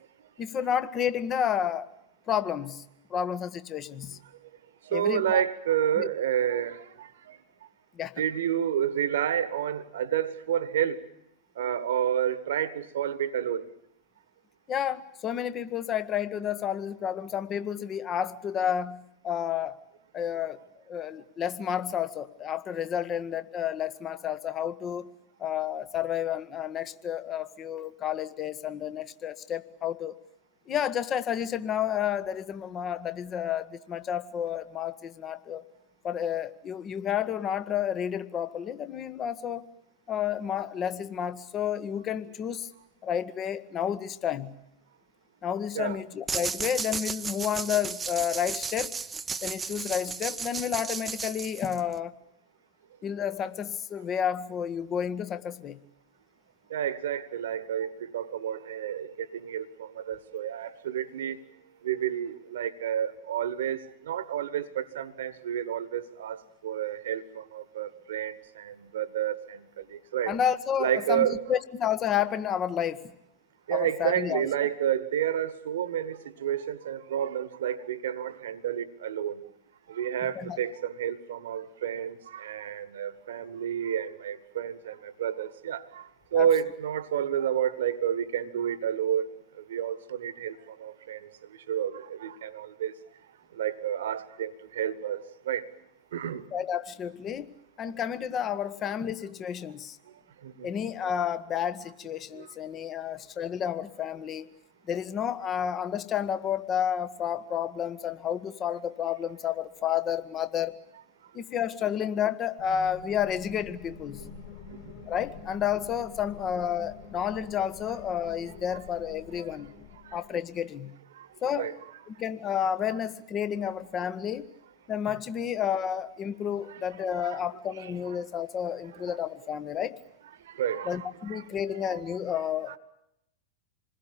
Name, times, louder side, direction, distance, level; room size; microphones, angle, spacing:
voice 1, 0.4-1.9 2.3-2.8 3.1-4.2 4.9-5.4 6.0-6.1 7.9-8.1 14.7-19.0 19.2-19.8 20.1-20.6 20.9-25.1 25.4-30.1 30.7-35.6 36.0-39.6 40.1-42.7 43.0-44.6 45.4-48.9 49.4-52.1 53.0-55.8 70.3-73.0 73.7-74.7 80.3-80.6 86.3-86.5 96.5-97.5 97.8-100.0 100.6-104.5 104.9-110.7 111.3-114.2 115.1-119.7 120.1-120.9 121.4-121.7 122.1-124.5 124.9-130.0 130.8-132.7, left 9 dB, 30° left, 1.5 m, -31 dB
voice 2, 4.9-7.4 8.2-11.0 11.6-13.6 45.7-46.0 56.7-61.4 61.8-70.4 70.8-71.4 73.7-79.4 79.9-86.0 86.3-89.4 89.7-91.2 91.7-92.9 93.6-95.6 96.1-96.4 100.4-100.7 102.3-102.5 121.2-121.3 121.6-121.7 127.0-127.4 127.8-127.9 128.9-129.0 130.5-131.4 131.9-132.0 132.7-132.8, right 10 dB, 60° right, 1.6 m, -30 dB
sound 1, 46.3-52.0, right 5 dB, 15° right, 1.0 m, -34 dB
sound 2, 112.6-120.4, left 5 dB, 45° left, 5.3 m, -47 dB
27.5 x 21.0 x 8.8 m
figure-of-eight pair, 90°, 0 cm